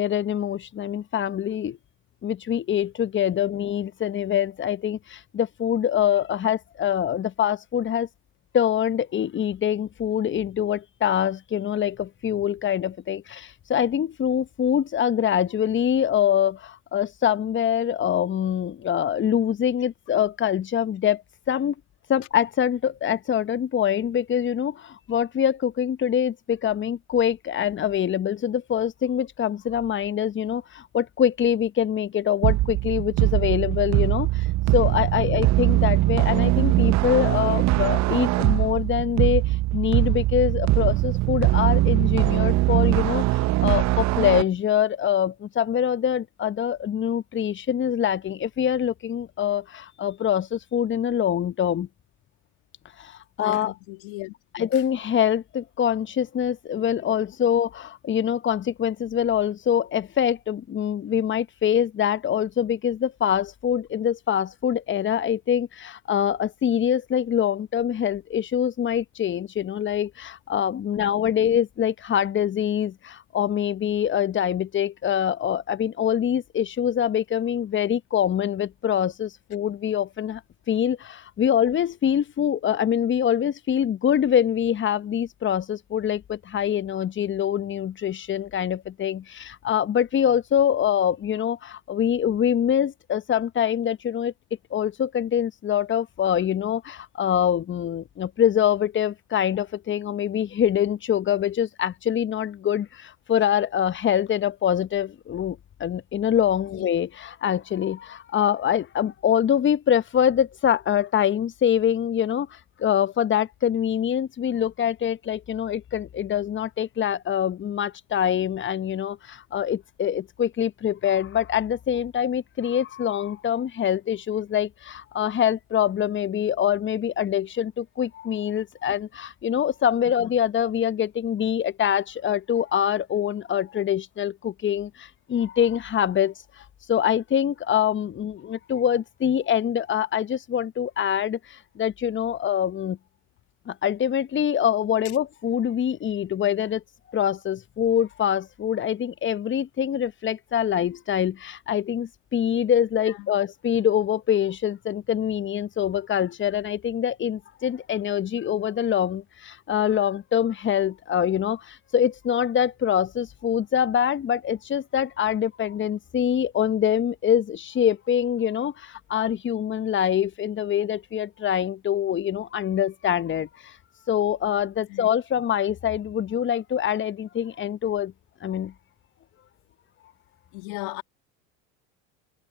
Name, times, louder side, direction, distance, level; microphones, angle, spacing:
voice 1, 0.0-1.8 2.2-8.1 8.5-21.2 21.5-21.7 22.1-34.5 34.7-51.9 53.0-53.7 54.5-80.4 80.7-94.3 94.7-143.0 143.7-146.8 147.1-173.7 174.1-178.1 178.4-178.7, left 9 dB, 30° left, 0.8 m, -24 dB
sound 1, 32.4-44.4, right 17 dB, 40° right, 0.7 m, -21 dB
voice 2, 53.4-54.8 71.0-71.2 106.7-106.9 130.1-130.3 153.0-153.3 174.9-175.1 180.5-181.0, left 26 dB, 65° left, 1.9 m, -38 dB
hypercardioid pair, 80°, 42 cm